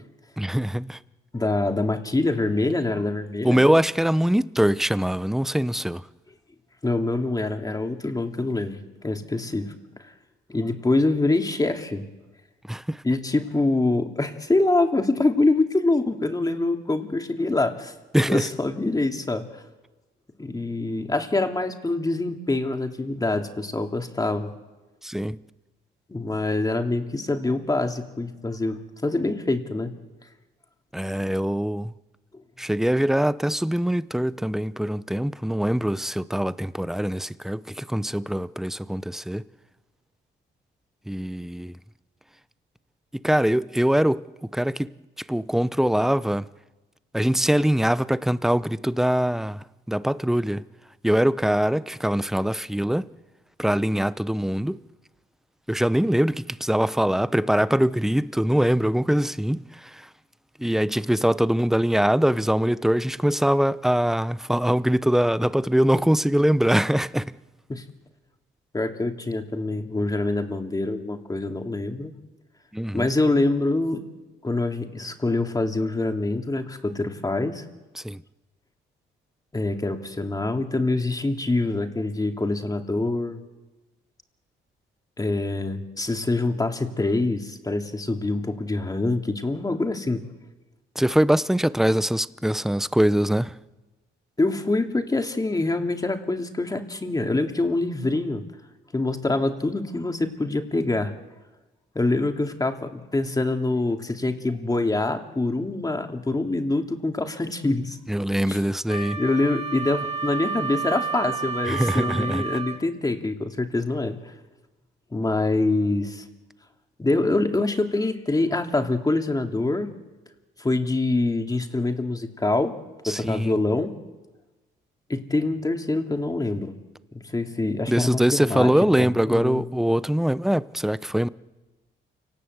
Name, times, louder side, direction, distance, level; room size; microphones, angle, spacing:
voice 1, 0.4-1.0 3.4-6.1 12.7-13.0 18.1-18.4 25.0-25.4 30.9-31.9 32.6-39.4 41.1-41.7 43.1-44.9 45.3-46.5 47.1-50.6 51.0-53.1 53.6-54.8 55.7-60.1 60.6-67.3 72.7-73.1 77.9-78.2 91.0-93.6 108.1-109.2 111.7-112.4 123.1-123.6 127.9-131.3, equal, ahead, 0.7 m, -23 dB
voice 2, 1.3-3.6 6.8-9.7 10.0-10.1 10.5-12.1 13.0-17.9 18.3-19.6 20.4-24.5 26.1-29.9 67.7-67.8 68.7-72.1 72.9-74.1 74.4-77.6 79.5-83.4 85.2-90.2 94.4-98.4 98.9-101.1 101.9-108.0 108.5-108.6 109.2-114.3 115.1-116.2 117.0-119.9 120.6-122.7 123.1-123.9 125.1-126.7 127.1-129.7, left 2 dB, 20° left, 2.8 m, -25 dB
Wind instrument woodwind instrument, 108.9-112.9, right 5 dB, 30° right, 2.0 m, -30 dB
28.5 x 18.5 x 8.1 m
cardioid pair, 90°, 20 cm